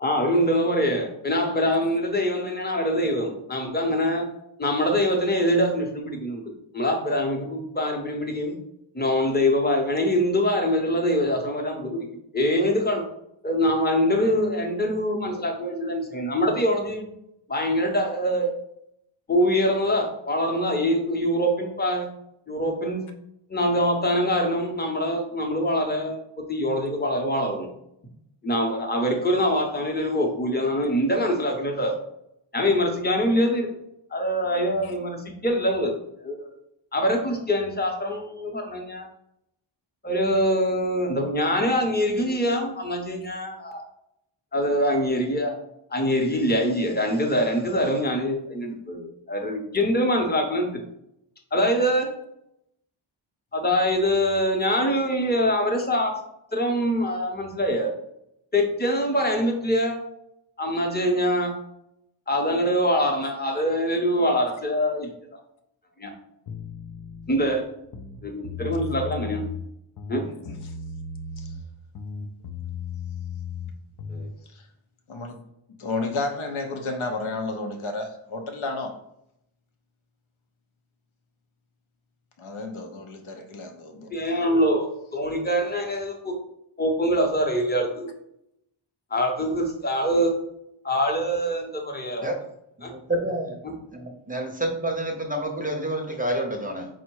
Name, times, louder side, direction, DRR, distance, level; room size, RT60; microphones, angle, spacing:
voice 1, 0.0-4.2 4.6-8.5 8.9-12.1 12.3-13.0 13.4-17.1 17.5-18.5 19.3-22.1 22.5-23.1 23.5-27.7 28.4-32.0 32.5-33.7 34.1-35.2 35.4-36.0 36.2-36.5 36.9-39.1 40.0-43.8 44.5-45.5 45.9-50.8 51.5-52.1 53.5-56.2 56.5-57.9 58.5-60.0 60.6-61.5 62.3-65.1 66.0-66.1 67.3-67.6 68.2-69.4 70.1-70.2 74.1-74.3 84.0-86.4 86.8-88.1 89.1-90.3 90.8-92.3 92.8-92.9 93.6-93.7, equal, 20° left, 3 dB, 0.8 m, -24 dB
sound 1, 66.5-67.5 67.9-69.6 70.0-71.7 71.9-74.3, left 6 dB, 45° left, 0.5 m, -35 dB
voice 2, 70.2-70.6 71.4-71.5 74.6-74.7 75.1-75.4 75.8-78.9 82.4-84.1, left 3 dB, 80° left, 5 dB, 0.7 m, -32 dB
voice 3, 92.8-93.6 93.9-96.9, right 1 dB, 15° right, 2 dB, 0.6 m, -28 dB
4.5 x 2.1 x 4.5 m, 0.78 s
wide cardioid pair, 100°, 48 cm